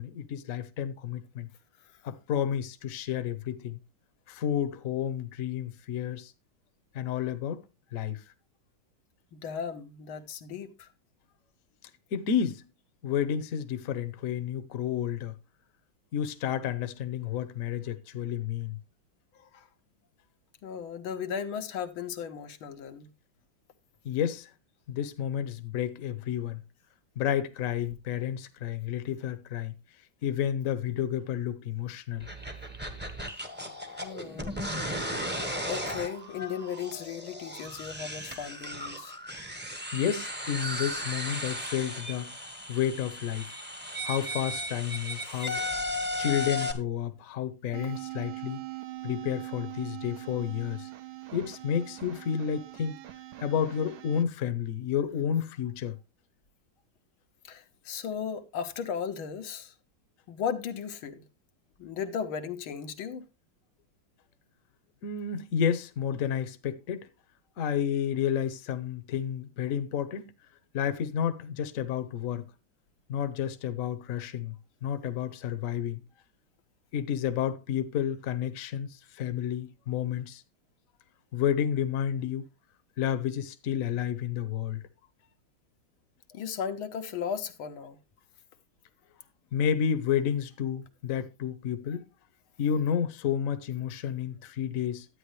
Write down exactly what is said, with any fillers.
It is lifetime commitment, a promise to share everything: food, home, dream, fears, and all about life. Damn, that's deep. It is. Weddings is different when you grow older. You start understanding what marriage actually mean. Oh, the Viday must have been so emotional then. Yes, these moments break everyone. Bride crying, parents crying, relatives are crying. Even the videographer looked emotional. Okay, Indian weddings really teaches you how much family means. Yes, in this moment I felt the weight of life. How fast time moves, how children grow up, how parents slightly prepare for this day for years. It makes you feel like think about your own family, your own future. So, after all this, what did you feel? Did the wedding change you? Mm, yes, more than I expected. I realized something very important. Life is not just about work, not just about rushing, not about surviving. It is about people, connections, family, moments. Wedding remind you love is still alive in the world. You sound like a philosopher now. Maybe weddings do that to people. You know so much emotion in three days.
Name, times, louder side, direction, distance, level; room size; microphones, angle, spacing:
voice 1, 0.0-1.5 2.0-3.8 4.3-6.3 6.9-7.6 7.9-8.2 12.1-12.6 13.0-15.3 16.1-18.8 24.0-24.5 24.9-26.6 27.2-29.7 30.2-32.3 39.9-42.3 42.7-43.5 44.0-45.6 46.2-48.6 49.0-50.9 51.3-53.0 53.4-56.0 65.0-67.1 67.6-70.3 70.7-72.5 73.1-74.6 74.8-76.0 76.9-80.4 81.3-82.4 83.0-84.8 89.5-92.1 92.6-95.1, left 9 dB, 55° left, 1.1 m, -31 dB
voice 2, 9.3-10.9 19.4-19.7 20.6-23.1 34.0-34.5 35.6-39.1 45.2-45.5 57.4-59.7 60.3-61.3 61.8-63.2 86.3-88.0, left 7 dB, 90° left, 1.9 m, -36 dB
sound 1, 32.2-46.7, left 1 dB, 10° right, 0.7 m, -36 dB
sound 2, 47.7-54.2, right 16 dB, 60° right, 1.0 m, -42 dB
11.5 x 9.1 x 3.2 m
omnidirectional pair, 2.2 m